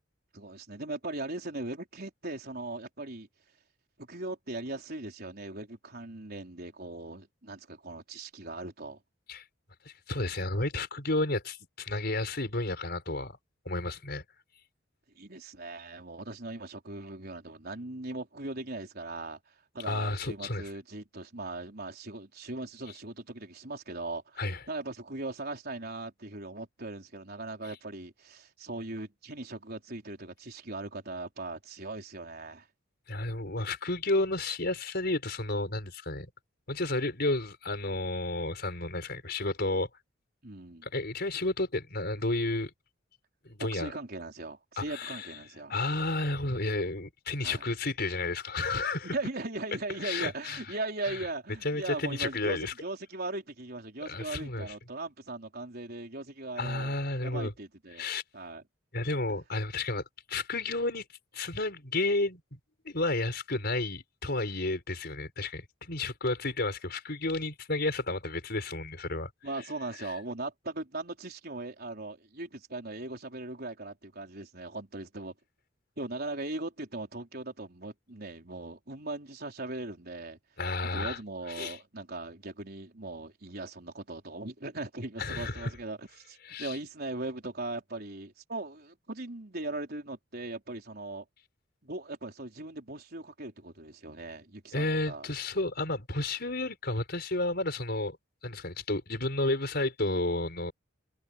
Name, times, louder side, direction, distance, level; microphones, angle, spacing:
voice 1, 0.3-3.3 4.0-9.0 15.1-32.7 40.4-40.9 43.6-45.8 47.4-47.6 49.0-58.0 58.3-58.6 69.4-75.3 76.0-80.4 80.9-91.2 91.8-95.3, right 2 dB, 50° right, 4.4 m, -39 dB
voice 2, 9.9-13.4 13.7-14.2 19.8-20.7 24.4-24.6 33.1-36.3 36.7-39.9 40.8-42.7 43.5-43.9 44.8-45.3 45.7-49.1 50.0-50.6 51.0-51.2 51.6-52.7 54.1-54.7 56.6-57.5 58.0-58.2 58.9-61.0 61.3-62.6 62.9-69.3 80.6-81.2 81.5-81.8 85.2-85.7 86.4-86.8 94.7-98.2 98.4-100.7, left 2 dB, 55° left, 5.3 m, -31 dB
head